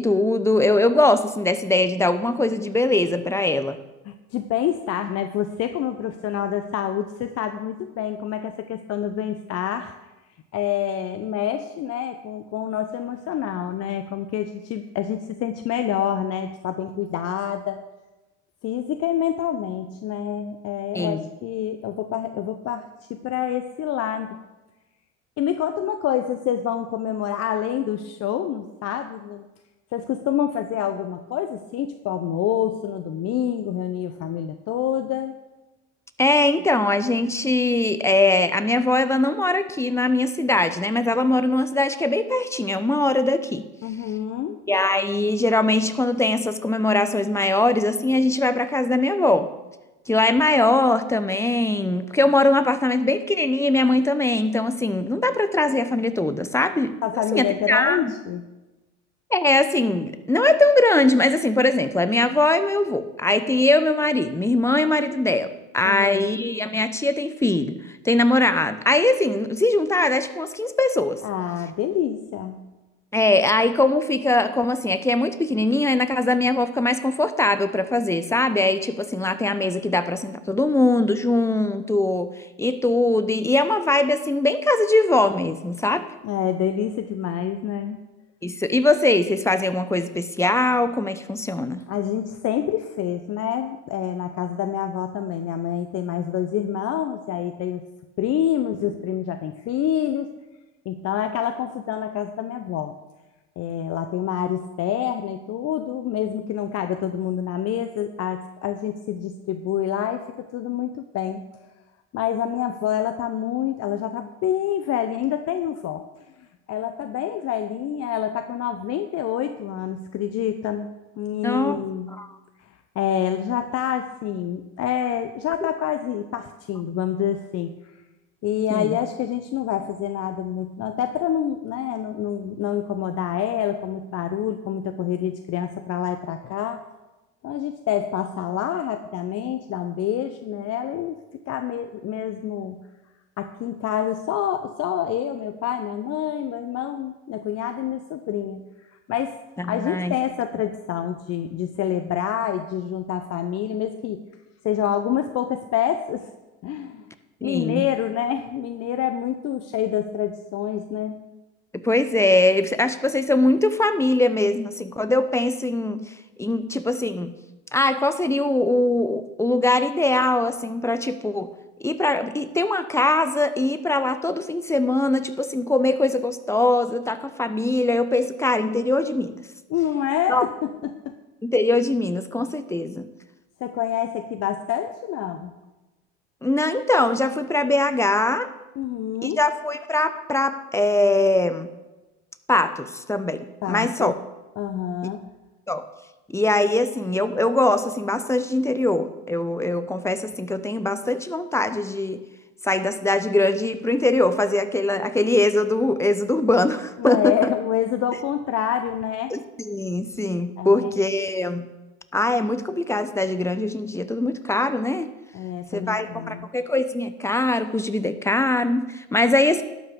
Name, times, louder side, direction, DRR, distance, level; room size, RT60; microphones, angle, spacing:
voice 1, 0.0-3.8 20.9-21.2 36.2-43.6 44.7-49.5 50.1-57.0 57.3-58.1 59.3-71.2 73.1-82.3 82.6-86.1 88.4-91.8 121.4-121.8 122.2-122.3 128.7-129.0 149.6-150.1 157.4-157.8 161.8-166.0 166.4-167.3 167.7-171.5 171.8-179.4 180.3-180.5 181.4-183.1 186.4-188.5 189.2-191.7 192.5-194.1 195.7-195.9 196.3-202.2 202.6-207.3 209.3-211.7 212.1-215.1 215.7-219.6, left 2 dB, 10° left, 12 dB, 0.8 m, -21 dB
voice 2, 4.1-9.9 10.5-17.8 18.6-24.4 25.4-29.4 29.9-35.3 43.8-44.6 57.0-58.4 65.8-66.3 71.2-72.6 86.2-88.0 91.9-97.9 98.2-100.3 100.9-102.9 103.6-111.5 112.1-116.1 116.7-120.9 121.2-122.1 123.0-128.0 128.4-136.8 137.4-141.2 141.5-142.8 143.4-148.7 149.1-149.4 149.6-154.2 154.6-156.3 156.6-157.0 157.4-161.2 179.7-181.1 183.6-185.5 188.8-189.4 193.6-194.2 194.6-195.3 207.0-209.4 210.6-210.9 215.3-216.5, left 10 dB, 45° left, 9 dB, 0.7 m, -27 dB
11.5 x 6.1 x 6.9 m, 1.1 s
hypercardioid pair, 70°, 36 cm